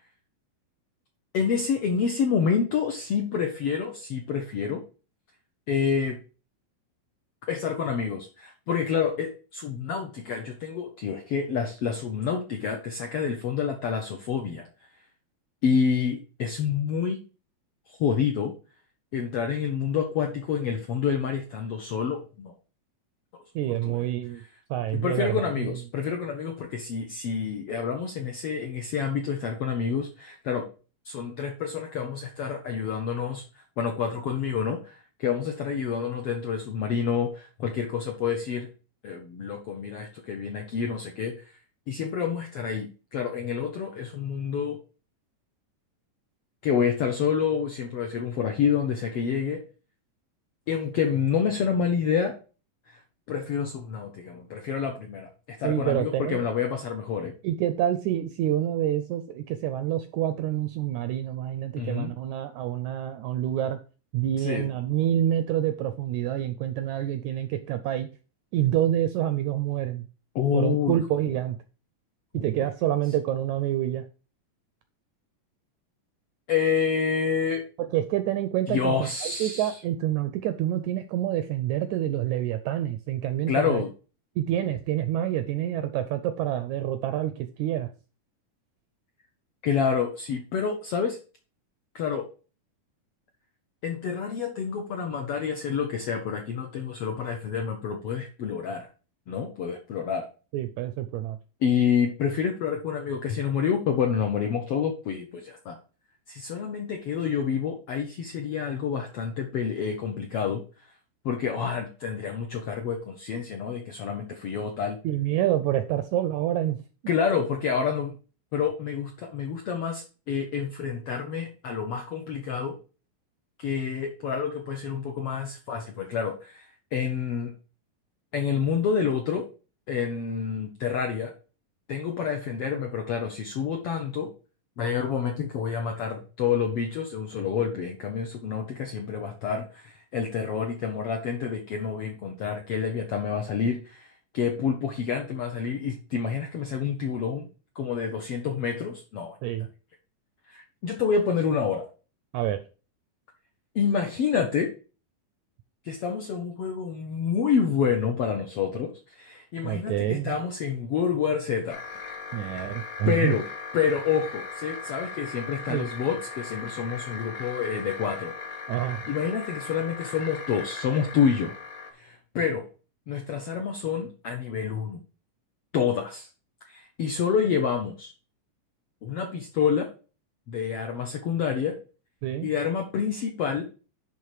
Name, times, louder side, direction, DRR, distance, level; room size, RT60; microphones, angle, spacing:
voice 1, 1.3-4.8 5.7-6.2 7.5-14.7 15.6-17.2 18.0-18.5 19.1-22.5 23.3-23.4 23.8-24.1 24.9-30.7 31.0-38.7 39.0-41.6 41.9-44.8 46.6-49.6 50.7-52.3 52.9-53.0 53.3-57.3 61.8-62.1 64.4-64.7 70.3-71.0 72.3-72.7 76.5-77.6 78.7-79.7 83.5-83.9 89.6-91.2 91.9-92.3 93.8-98.9 99.3-100.3 101.6-105.8 106.3-110.6 111.2-115.0 117.1-118.1 118.5-122.7 123.6-127.5 128.3-129.5 129.9-131.3 131.9-134.3 134.8-147.5 147.7-149.4 150.5-151.8 153.7-154.7 155.8-161.8 162.5-162.7 163.0-163.4 163.7-168.3 169.1-171.5 171.9-172.7 173.1-175.0 175.7-176.3 176.7-178.1 179.0-179.9 180.5-181.8 182.4-183.6, left 7 dB, 80° left, 4 dB, 1.3 m, -28 dB
voice 2, 23.5-24.4 24.7-25.8 55.6-56.4 57.4-63.8 64.1-68.1 68.5-70.1 70.5-71.6 72.3-74.0 77.9-83.8 84.4-87.9 100.5-101.4 115.0-116.8 149.4-149.7 152.3-152.6 159.6-160.4 162.3-163.3 165.7-165.9 168.7-169.0 182.2-182.5, right 12 dB, 85° right, 11 dB, 1.7 m, -27 dB
sound 1, 161.7-171.9, left 5 dB, 60° left, 2.1 m, -38 dB
10.5 x 3.6 x 4.9 m, 0.34 s
omnidirectional pair, 3.9 m